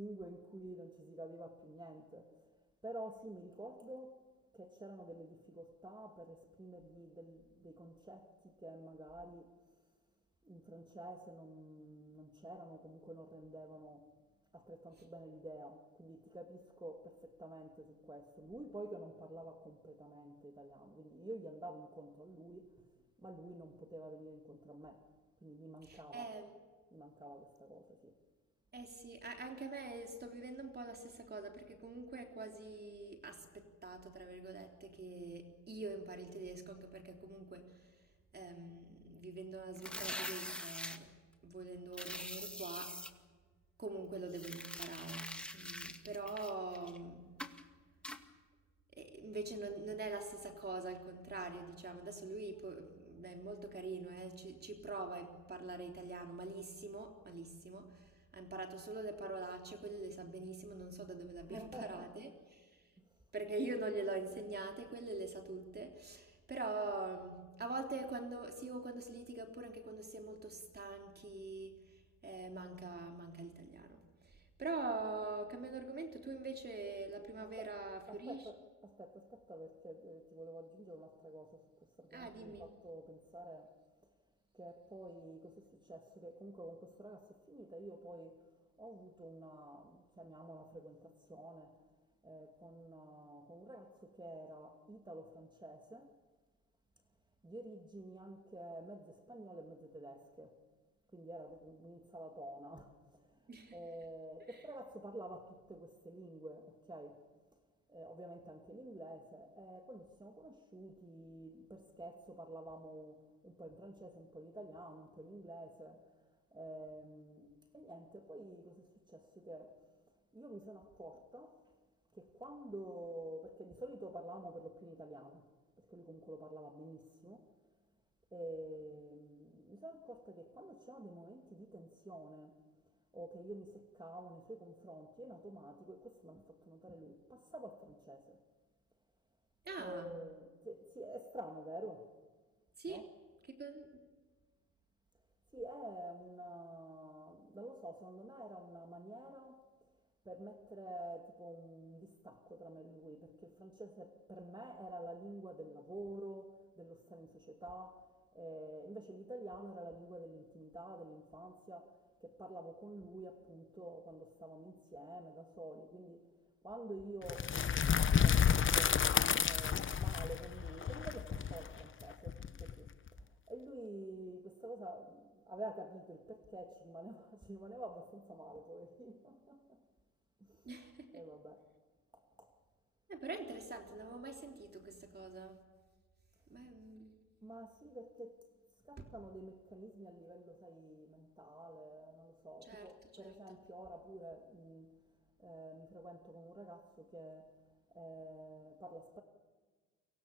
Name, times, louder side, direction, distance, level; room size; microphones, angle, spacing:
voice 1, 0.0-4.2 4.5-9.5 10.4-14.0 14.5-25.1 25.4-26.3 26.9-28.2 61.5-62.3 63.0-63.1 77.4-77.7 78.1-83.8 84.0-84.1 84.5-88.5 88.8-91.8 92.2-96.2 97.4-100.6 101.1-107.2 107.5-107.6 107.9-116.1 116.5-119.8 120.3-121.6 122.1-125.5 125.8-127.5 128.3-132.6 133.1-138.4 139.8-142.1 142.9-143.1 145.5-149.9 150.2-158.1 158.3-161.9 162.2-166.3 166.6-169.1 169.4-179.8 180.4-180.7 181.1-181.7 182.1-182.5 187.4-188.4 188.8-194.9 195.4-197.5 197.9-199.2, right 1 dB, 15° right, 2.5 m, -50 dB
voice 2, 25.8-26.5 28.7-37.7 38.3-41.1 41.4-42.9 43.8-47.3 48.9-62.8 63.3-78.4 82.1-82.7 103.5-103.8 139.7-140.1 142.8-143.0 143.6-143.9 180.7-181.1 183.1-185.6 186.5-187.1 192.7-192.9, right 3 dB, 35° right, 3.6 m, -44 dB
tearing and discarding paper, 39.8-41.0 41.9-43.1 44.3-47.0 47.4-47.6 48.0-48.2, left 1 dB, 5° left, 2.1 m, -44 dB
sound 1, 167.3-173.1, left 7 dB, 40° left, 1.1 m, -31 dB
29.5 x 24.0 x 7.1 m
cardioid pair, 90°, 30 cm